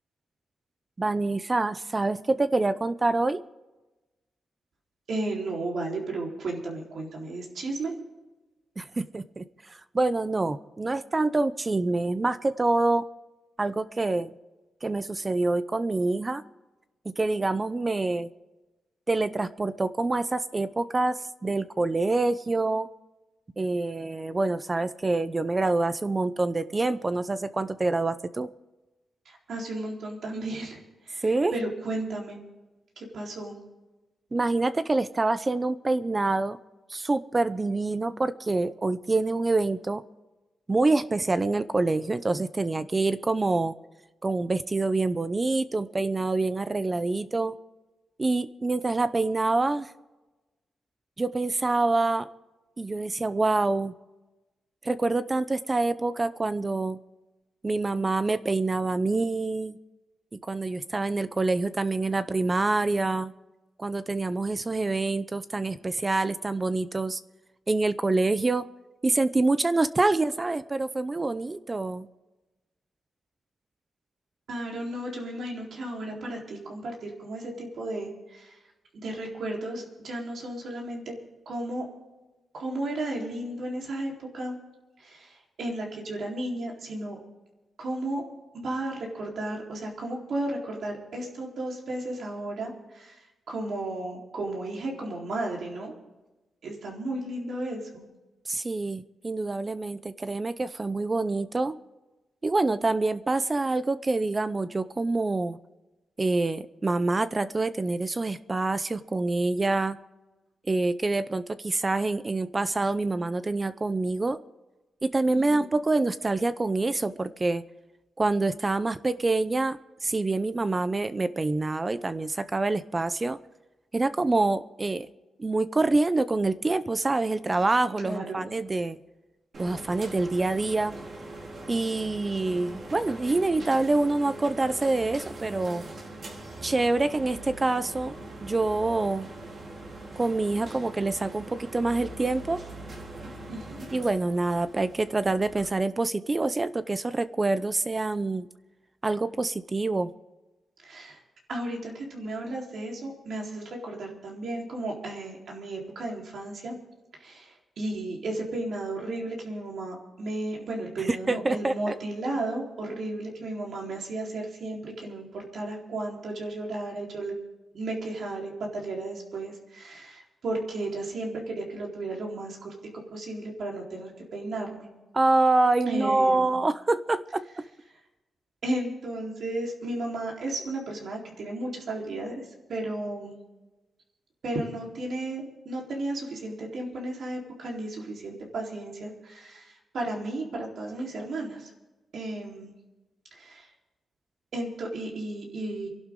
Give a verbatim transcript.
Vanessa, ¿sabes qué te quería contar hoy? Eh, no, vale, pero cuéntame, cuéntame, ¿es chisme? Bueno, no, no es tanto un chisme, es más que todo algo que, que me sucedió hoy con mi hija y que, digamos, me teletransportó como a esas épocas del colegio. Eh, bueno, sabes que yo me gradué hace un montón de tiempo, no sé hace cuánto te graduaste tú. Hace un montón también, ¿Sí? pero cuéntame, ¿qué pasó? Imagínate que le estaba haciendo un peinado súper divino porque hoy tiene un evento muy especial en el colegio, entonces tenía que ir como con un vestido bien bonito, un peinado bien arregladito. Y mientras la peinaba, yo pensaba y yo decía, wow, recuerdo tanto esta época cuando mi mamá me peinaba a mí y cuando yo estaba en el colegio también en la primaria, cuando teníamos esos eventos tan especiales, tan bonitos en el colegio y sentí mucha nostalgia, ¿sabes? Pero fue muy bonito. Claro, no, yo me imagino que ahora para ti compartir como ese tipo de, de recuerdos ya no son solamente cómo, cómo era de lindo en esa época en la que yo era niña, sino cómo va a recordar, o sea, cómo puedo recordar esto dos veces ahora como, como hija y como madre, ¿no? Está muy lindo eso. Sí, indudablemente, créeme que fue muy bonito. Y bueno, también pasa algo que, digamos, yo como eh, mamá trato de tener esos espacios con ella, eh, que de pronto quizás en, en el pasado mi mamá no tenía conmigo. Y también me da un poco de nostalgia con eso, porque cuando estaba más pequeña, si bien mi mamá me, me peinaba y también sacaba el espacio, era como eh, muy corriendo con el tiempo, ¿sabes? El trabajo, los Claro. afanes de, los afanes del día a día. Y bueno, es inevitable uno no acordarse de eso, pero chévere que en este caso yo con mi hija como que le saco un poquito más el tiempo. Y bueno, nada, hay que tratar de pensar en positivo, ¿cierto? Que esos recuerdos sean algo positivo. Ahorita que tú me hablas de eso, me haces recordar también como eh, a mi época de infancia y ese peinado horrible que mi mamá me, bueno, el peinado no, el motilado horrible que mi mamá me hacía hacer siempre y que no importara cuánto yo llorara y yo le- me quejara y pataleara después, porque ella siempre quería que lo tuviera lo más cortico posible para no tener que peinarme. Ay, Em, no. entonces, mi mamá es una persona que tiene muchas habilidades, pero pero no tiene, no tenía suficiente tiempo en esa época ni suficiente paciencia para mí y para todas mis hermanas. Em, ento- y, y, y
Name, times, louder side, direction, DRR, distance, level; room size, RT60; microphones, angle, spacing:
voice 1, 1.0-3.4 8.8-13.0 13.6-14.3 14.8-16.4 17.2-18.3 19.1-22.9 23.6-28.5 31.2-31.5 34.3-36.6 36.9-40.0 40.7-43.7 44.2-47.6 48.2-49.9 51.2-52.3 52.8-53.9 54.8-57.0 57.6-59.8 60.5-63.3 63.8-67.2 67.7-68.6 69.0-72.1 98.5-101.8 102.4-105.6 106.2-110.0 110.7-114.4 115.0-117.6 118.2-123.4 123.9-125.1 125.4-129.0 129.6-131.0 131.7-135.8 136.6-138.2 138.4-139.3 140.2-142.6 143.9-148.5 149.0-150.1 161.0-161.9 175.1-177.7, right 2 dB, 20° right, 13 dB, 0.6 m, -26 dB
voice 2, 5.1-7.9 29.3-30.8 31.1-31.3 31.5-32.4 33.0-33.6 74.5-78.6 79.0-81.0 81.5-81.9 82.5-84.6 85.0-87.2 87.8-88.2 88.5-93.2 93.5-95.9 96.6-98.0 115.3-115.7 128.0-128.5 143.5-143.9 150.8-151.2 151.5-156.8 157.2-167.3 167.7-172.7 173.1-174.9 175.9-176.6 178.6-183.4 184.4-191.7 192.1-192.7 193.3-193.7 194.5-195.9, right 2 dB, 60° right, -1 dB, 4.0 m, -34 dB
sound 1, 129.5-145.7, right 2 dB, 45° right, 3.9 m, -42 dB
26.5 x 11.5 x 3.8 m, 1.1 s
wide cardioid pair, 130°, 0 cm